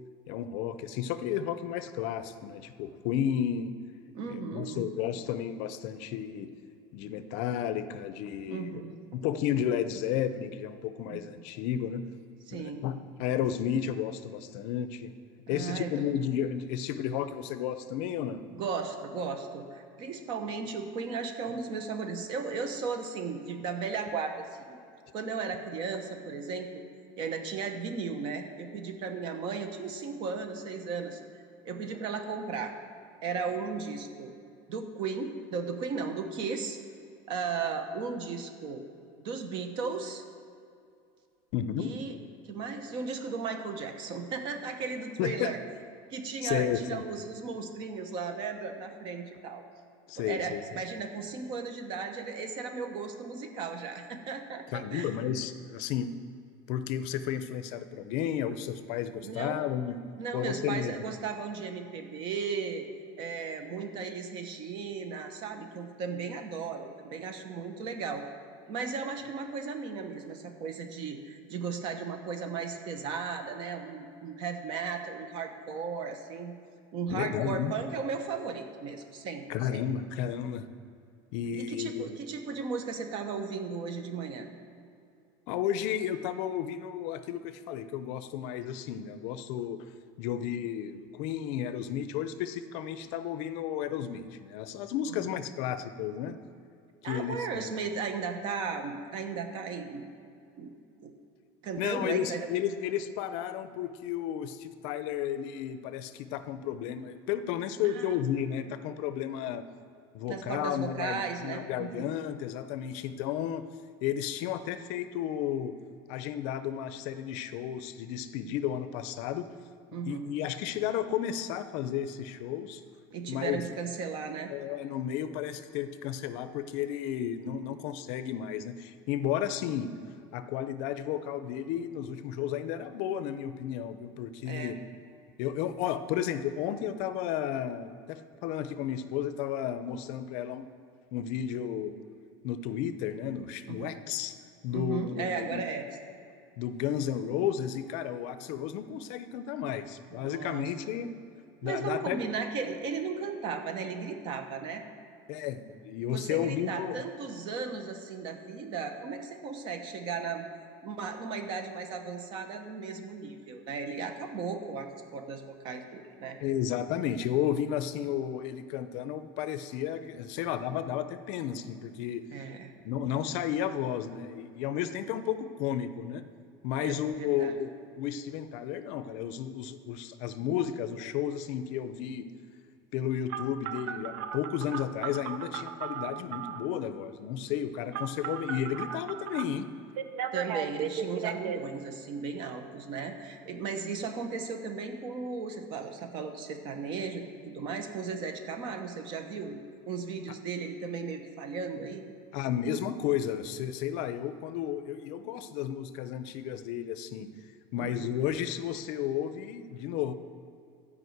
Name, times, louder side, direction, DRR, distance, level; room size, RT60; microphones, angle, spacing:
voice 1, 0.3-3.8 4.3-6.5 6.9-8.8 9.1-12.0 12.5-15.1 15.5-18.4 41.5-41.9 45.2-45.5 46.4-47.1 50.1-50.6 54.7-56.1 56.7-60.0 60.3-61.1 77.1-77.7 79.5-80.7 81.3-82.1 85.5-89.8 90.2-96.4 97.0-97.8 101.8-109.7 110.1-113.6 114.0-115.8 116.1-119.4 120.1-122.8 123.3-123.6 124.5-129.9 130.3-134.8 135.4-140.6 141.1-141.9 142.4-144.3 144.6-145.7 146.6-151.1 151.6-152.2 155.3-157.0 166.4-172.2 172.8-176.2 176.6-182.3 182.9-189.7 202.3-207.3 207.7-210.1, left 10 dB, 60° left, 11 dB, 0.6 m, -33 dB
voice 2, 4.1-4.9 8.5-9.0 11.1-11.2 12.5-12.8 15.5-16.2 18.5-24.8 25.1-26.8 27.2-31.2 31.6-32.7 33.2-34.3 34.7-36.8 37.3-38.8 39.2-40.2 41.8-42.2 42.4-45.6 46.1-49.6 50.1-55.2 59.2-59.6 60.2-62.9 63.2-68.3 68.7-76.5 76.9-79.4 79.7-79.8 81.5-84.5 95.1-95.3 97.0-100.0 100.6-100.7 101.0-101.1 101.6-102.5 107.8-108.2 110.2-112.1 118.4-118.5 119.9-120.3 123.1-124.5 134.4-134.7 143.7-143.9 144.7-145.9 150.1-150.9 151.6-154.8 156.1-160.4 160.8-166.4 172.3-172.7 176.8-177.6 190.3-202.0 207.8-208.1, right 5 dB, 45° right, 6 dB, 1.0 m, -36 dB
Telephone, 183.3-186.7 187.9-189.4 190.0-191.6, right 9 dB, 60° right, 0.6 m, -35 dB
12.5 x 5.2 x 7.9 m, 2.4 s
cardioid pair, 170°, 12 cm